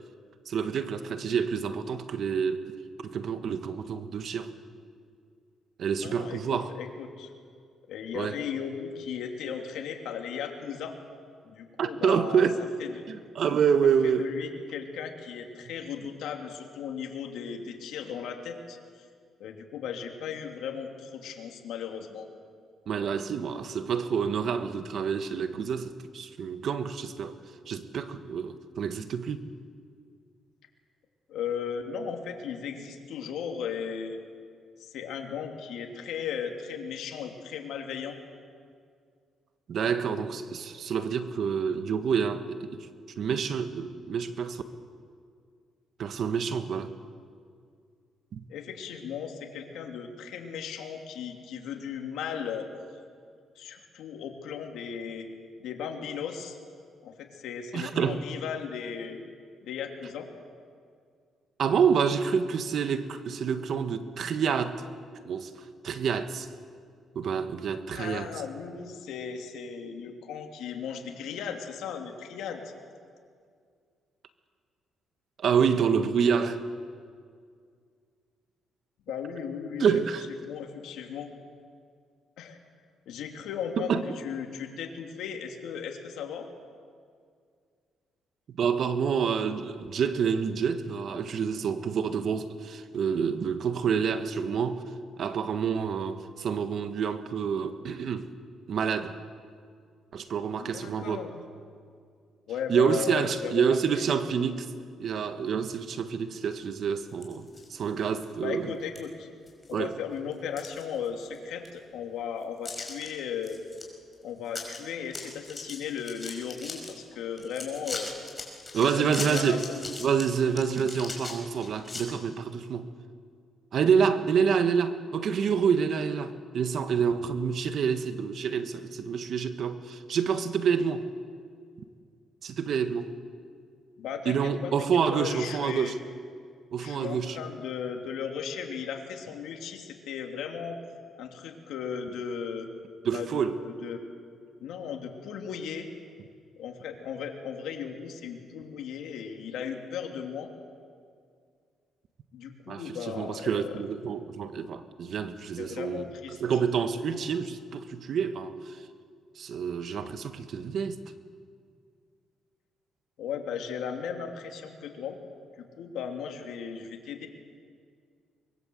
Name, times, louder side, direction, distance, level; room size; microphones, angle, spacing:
voice 1, 0.4-2.6 3.0-4.5 5.8-6.7 8.1-8.4 11.8-12.6 13.1-14.3 22.9-27.4 27.7-29.5 39.7-42.7 43.2-44.6 46.0-46.9 48.3-48.4 57.7-58.2 61.6-64.8 65.2-65.5 65.8-66.5 67.1-68.3 75.4-76.6 79.8-80.2 83.8-84.0 88.6-94.8 95.2-98.3 98.7-99.1 100.1-101.3 102.7-104.7 105.0-108.7 109.7-109.9 118.7-119.7 120.0-122.9 123.7-131.1 132.4-133.1 134.2-136.0 136.7-137.4 143.0-143.6 152.7-156.1 156.4-158.8 159.4-161.0, right 6 dB, 65° right, 1.6 m, -28 dB
voice 2, 6.0-7.3 7.9-11.0 11.4-12.5 12.8-13.0 14.0-19.0 19.4-22.3 31.3-34.2 34.8-38.2 48.5-52.7 53.5-55.3 55.6-56.6 57.0-59.3 59.6-60.3 67.9-72.7 79.1-79.9 80.4-81.3 82.4-82.6 83.1-86.5 100.6-101.3 102.5-104.0 108.4-109.3 109.7-113.6 114.2-118.1 118.8-119.7 134.0-134.7 135.1-135.9 136.8-140.8 141.2-142.7 143.1-143.3 143.6-144.0 144.6-145.9 146.6-150.5 152.3-153.8 155.6-156.4 163.2-165.2 165.6-167.3, left 7 dB, 85° left, 2.8 m, -36 dB
sound 1, 107.1-107.7 108.2-108.3 109.0-109.1 109.5-109.9 110.3-111.4 111.7-111.8 112.7-113.1 113.4-113.8 114.1-114.2 114.5-114.8 115.1-116.9 117.4-122.0, left 3 dB, 25° left, 5.8 m, -39 dB
24.5 x 22.0 x 7.9 m
cardioid pair, 90°, 0 cm